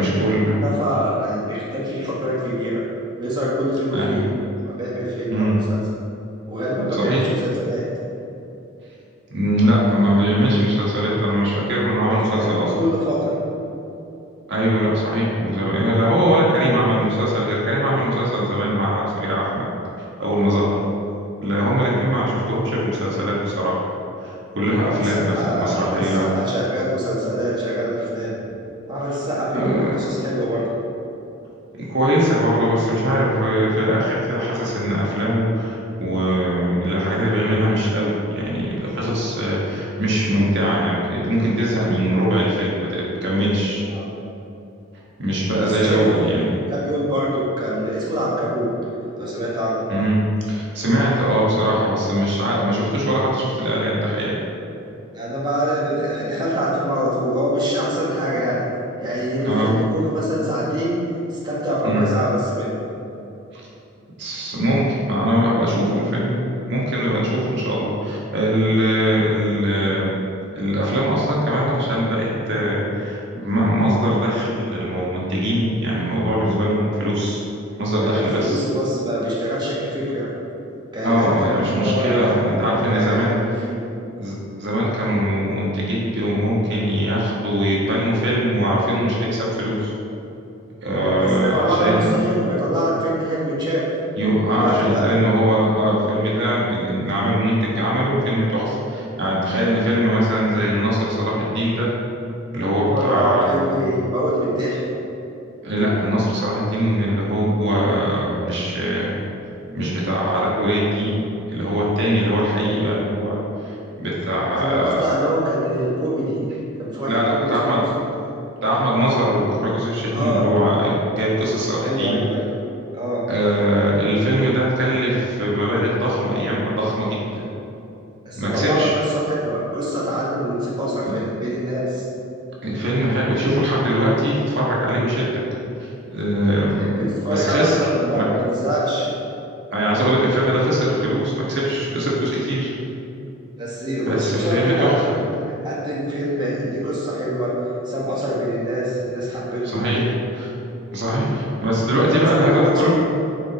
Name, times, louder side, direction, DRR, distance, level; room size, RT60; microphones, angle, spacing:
voice 1, 0.0-0.6 3.9-4.2 5.3-5.6 6.9-7.2 9.3-12.7 14.5-19.7 20.2-20.8 21.4-23.8 24.2-26.3 29.5-29.9 31.8-38.2 38.4-43.8 45.2-46.5 49.9-54.4 59.4-59.8 61.8-62.1 63.5-63.7 64.2-70.2 70.5-77.4 77.8-78.7 81.0-83.4 84.2-89.9 90.8-92.1 94.2-101.9 102.5-104.0 105.6-109.1 109.7-111.2 111.5-114.9 115.2-115.3 117.1-117.8 118.6-122.2 123.3-127.4 128.4-128.9 131.0-131.1 132.6-135.4 136.1-137.9 138.1-138.3 139.7-142.7 144.0-145.0 149.7-150.0 150.4-150.5 150.9-152.9, equal, 60° right, -5 dB, 1.6 m, -21 dB
voice 2, 0.6-2.8 3.2-4.3 4.6-5.8 6.5-7.8 12.0-13.4 20.4-20.6 24.8-28.4 28.9-30.7 43.9-44.1 45.5-48.7 49.2-49.8 55.1-58.6 59.0-61.0 61.3-62.7 78.0-80.3 80.9-82.6 82.9-83.9 90.9-93.9 94.5-95.0 102.8-104.8 114.3-116.4 116.8-117.8 120.1-120.4 121.8-122.4 122.9-123.3 128.3-132.0 136.7-139.1 143.6-145.2 145.6-147.5 147.9-150.1 152.1-152.9, equal, 20° right, -6 dB, 1.8 m, -24 dB
10.0 x 5.2 x 4.3 m, 2.7 s
head